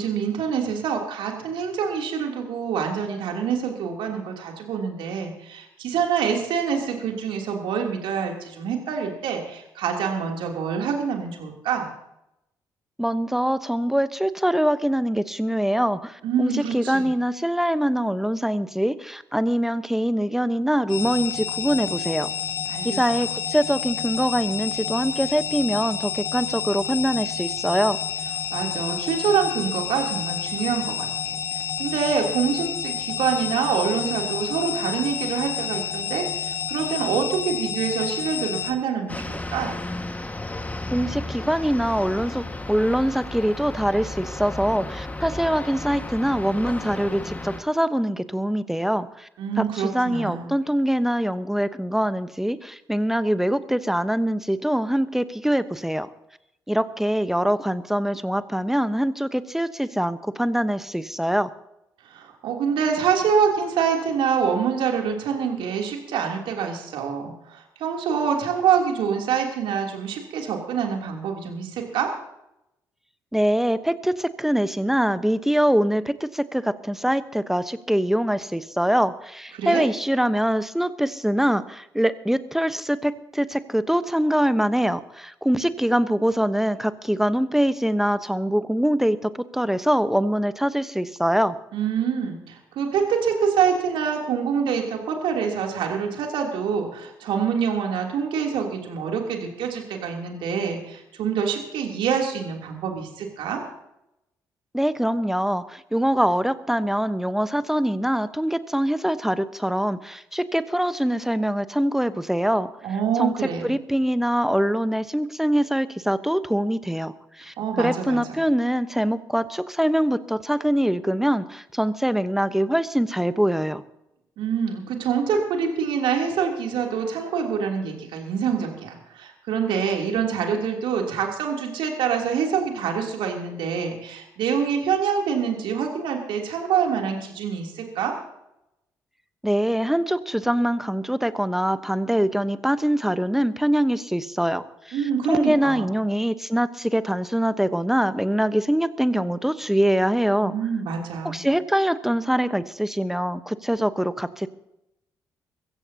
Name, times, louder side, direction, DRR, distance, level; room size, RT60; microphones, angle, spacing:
voice 1, 0.0-11.9 16.2-17.1 22.7-23.0 28.5-31.3 31.8-39.7 49.4-50.6 62.1-72.1 79.5-79.8 91.7-103.6 112.8-113.7 117.6-118.4 124.4-138.1 144.9-145.9 150.4-151.4, right 7 dB, 65° right, 1 dB, 3.1 m, -26 dB
voice 2, 13.0-22.3 22.8-28.0 40.9-49.3 49.6-56.1 56.7-61.5 73.3-91.6 104.7-112.7 113.2-113.3 113.6-123.8 139.4-145.0 145.3-150.5 151.2-154.5, equal, 5° right, 13 dB, 1.0 m, -23 dB
sound 1, 20.9-38.7, left 8 dB, 55° left, 3.2 m, -29 dB
sound 2, 39.1-47.6, left 2 dB, 15° left, 1.7 m, -34 dB
22.5 x 15.5 x 2.8 m, 0.84 s
figure-of-eight pair, 40°, 9 cm